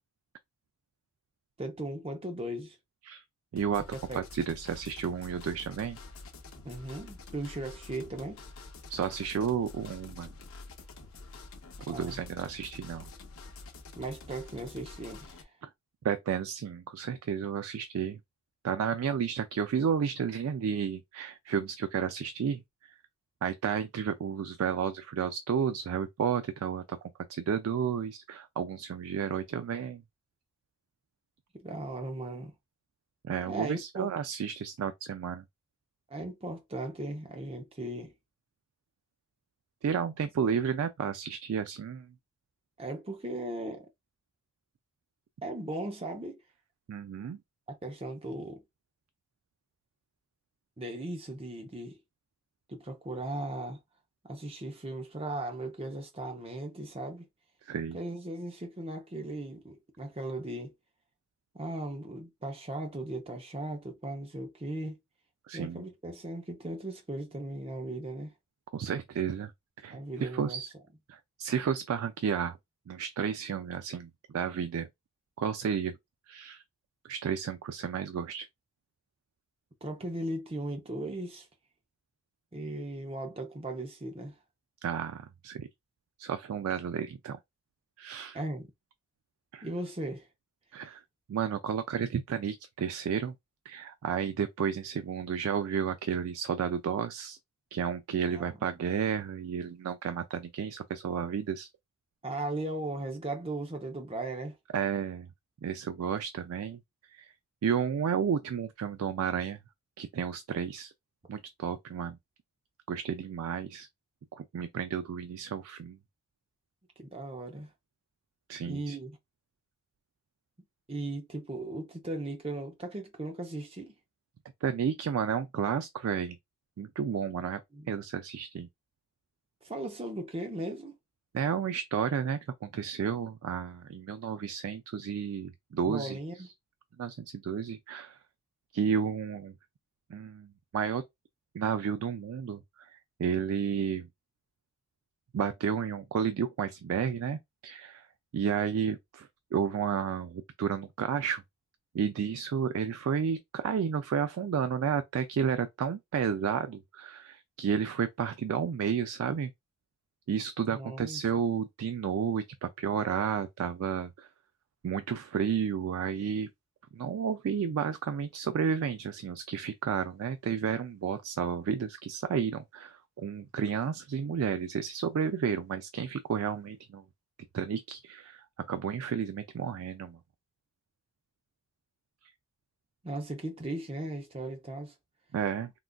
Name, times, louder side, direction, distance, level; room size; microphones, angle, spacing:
voice 1, 1.6-2.8 4.1-4.2 6.6-8.4 11.9-12.2 14.0-15.4 31.5-32.5 33.5-34.1 36.1-38.1 42.8-43.9 45.4-46.4 47.7-48.6 50.8-52.0 52.7-53.8 54.2-57.3 57.9-60.7 61.5-65.0 65.5-68.3 69.9-70.6 79.8-81.5 82.5-84.3 88.3-88.7 89.6-90.3 98.3-98.6 102.2-104.6 117.0-117.7 118.6-119.2 120.9-123.9 127.7-127.9 129.6-131.0 135.8-136.5 160.7-161.2 183.0-184.9, right 1 dB, 25° right, 0.6 m, -37 dB
voice 2, 3.5-3.9 4.1-6.0 8.9-10.3 11.9-13.1 15.6-15.7 16.0-18.2 18.6-22.6 23.4-27.0 27.3-30.0 33.2-35.4 39.8-42.1 46.9-47.4 57.6-58.0 65.5-65.8 68.7-69.5 69.8-70.7 71.1-72.6 72.9-74.9 75.4-76.0 76.3-76.6 77.0-78.5 84.8-85.7 86.2-87.4 88.0-88.4 89.5-89.7 90.7-91.0 91.3-93.3 93.7-97.4 97.7-101.7 104.7-105.3 105.6-106.8 107.1-107.3 107.6-109.6 110.0-110.9 111.3-112.2 112.9-113.9 114.3-116.0 118.5-119.0 124.6-126.4 126.8-127.6 127.9-128.7 131.3-136.2 137.0-138.2 138.7-139.5 140.1-141.0 141.5-144.1 145.3-148.1 148.3-151.4 151.9-159.5 160.3-164.3 164.8-166.5 166.9-177.0 177.5-180.2 185.3-185.7, right 7 dB, 75° right, 0.3 m, -32 dB
sound 1, 3.6-15.4, left 3 dB, 65° left, 0.6 m, -48 dB
3.7 x 2.3 x 2.2 m
head